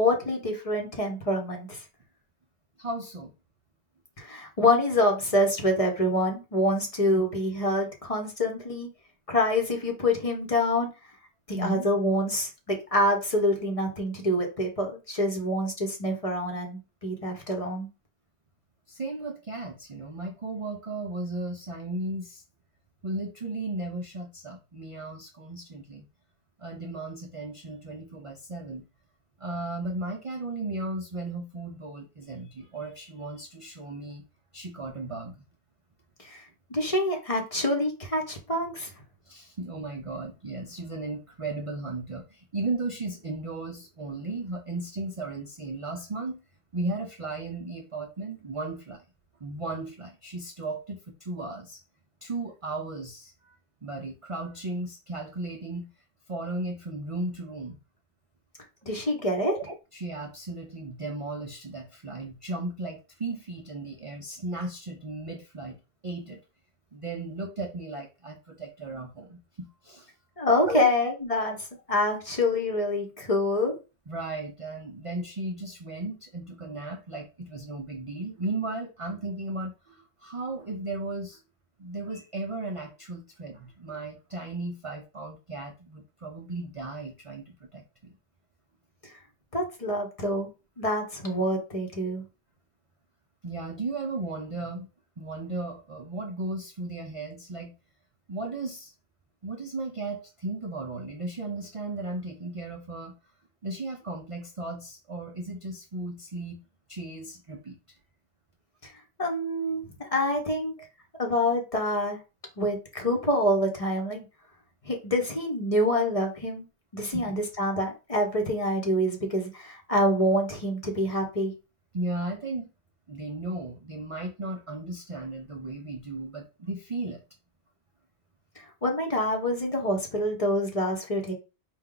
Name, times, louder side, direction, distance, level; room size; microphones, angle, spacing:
voice 1, 0.0-1.8 4.2-8.9 9.3-10.9 11.5-17.9 36.2-36.4 36.7-38.9 58.8-59.5 70.4-71.5 71.9-73.7 89.5-90.5 90.8-92.2 108.8-108.9 109.2-110.7 111.2-112.2 112.6-114.2 114.8-116.6 116.9-121.5 128.6-131.3, left 1 dB, 35° left, 0.8 m, -26 dB
voice 2, 2.8-3.3 7.1-7.2 11.5-11.9 18.9-22.4 23.0-26.1 26.6-28.8 29.4-34.2 34.5-35.4 39.2-46.4 46.7-49.0 49.4-51.8 52.2-53.5 53.8-55.9 56.3-57.8 59.4-65.8 66.0-66.4 66.9-70.1 70.7-70.9 74.1-81.4 81.8-88.1 93.4-94.9 95.2-97.7 98.3-98.9 99.4-103.2 103.6-106.6 106.9-107.8 117.1-117.4 121.9-122.7 123.1-127.2, right 2 dB, 45° right, 0.4 m, -35 dB
4.5 x 2.2 x 3.7 m
omnidirectional pair, 1.1 m